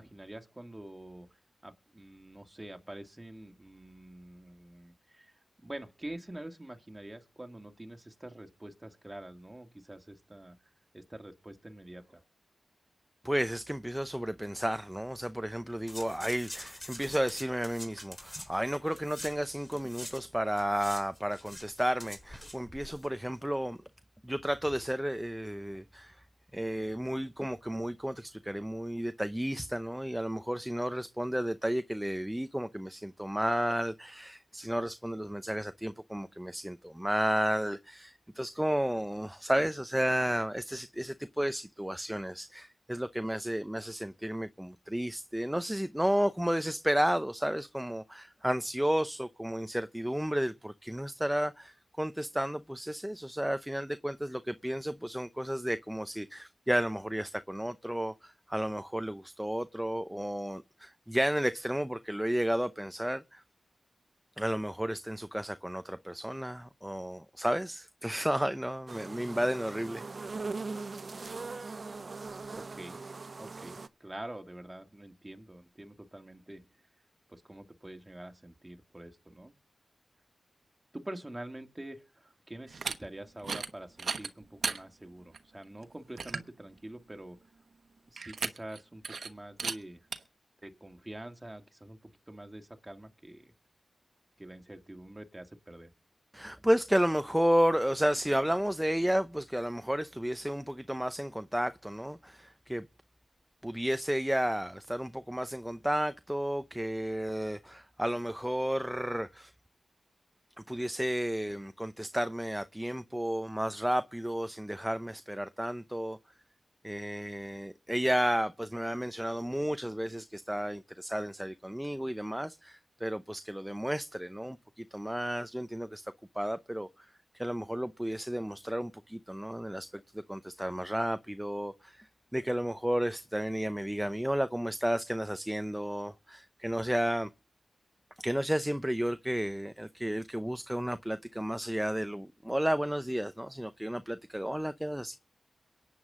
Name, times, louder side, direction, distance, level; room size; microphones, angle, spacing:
voice 1, 0.0-5.3 5.6-10.6 10.9-12.2 72.5-73.0 73.4-76.6 77.3-79.5 80.9-87.4 88.1-90.1 90.6-93.5 94.4-95.9, right 1 dB, 20° right, 2.1 m, -46 dB
voice 2, 13.2-23.8 24.2-26.2 26.5-63.4 64.4-70.0 96.3-102.9 103.6-109.5 110.7-116.2 116.8-126.9 127.3-137.3 138.2-145.2, equal, 5° right, 0.7 m, -32 dB
sound 1, 15.9-20.2 20.5-23.1 23.3-23.4, left 1 dB, 20° left, 3.7 m, -45 dB
sound 2, 68.9-73.9, right 3 dB, 60° right, 0.6 m, -40 dB
sound 3, 82.7-83.0 83.4-83.7 84.0-84.8 85.3-85.4 85.8-85.9 86.2-86.5 88.2-88.8 89.0-89.3 89.6-89.8 90.1-90.2, right 5 dB, 75° right, 1.1 m, -35 dB
23.0 x 9.3 x 3.7 m
cardioid pair, 40°, 0 cm